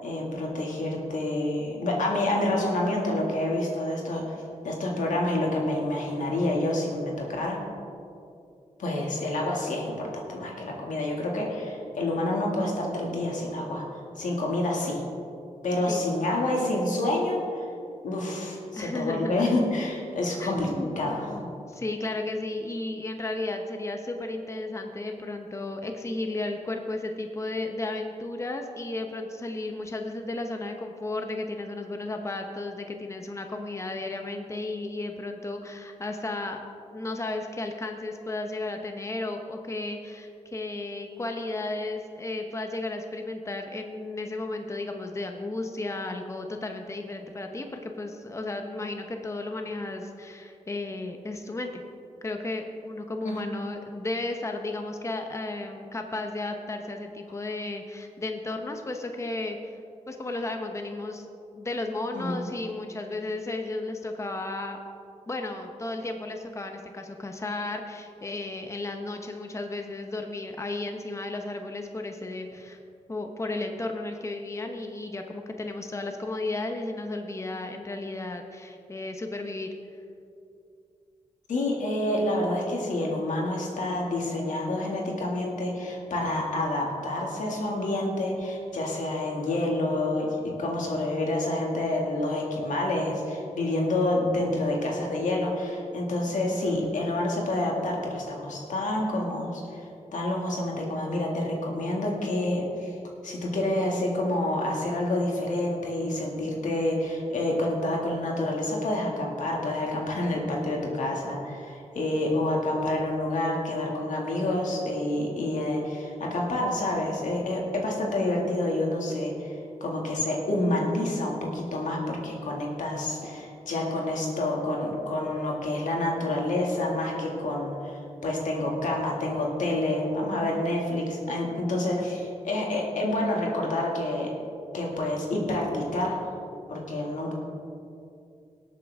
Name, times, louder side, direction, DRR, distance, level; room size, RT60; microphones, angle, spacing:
voice 1, 0.0-7.6 8.8-13.8 14.2-15.0 15.6-17.6 18.0-20.7 21.0-21.3 53.2-53.4 62.1-62.4 81.5-99.9 100.1-102.9 103.2-119.5 119.8-134.3 134.7-136.2 136.7-137.3, left 1 dB, 85° left, -1 dB, 2.3 m, -28 dB
voice 2, 18.7-19.5 20.4-36.6 36.9-51.8 52.2-59.6 60.1-61.3 61.5-64.8 65.3-72.8 73.1-79.7, left 2 dB, 25° left, 4 dB, 0.9 m, -34 dB
19.0 x 8.5 x 3.6 m, 2.6 s
wide cardioid pair, 85°, 13 cm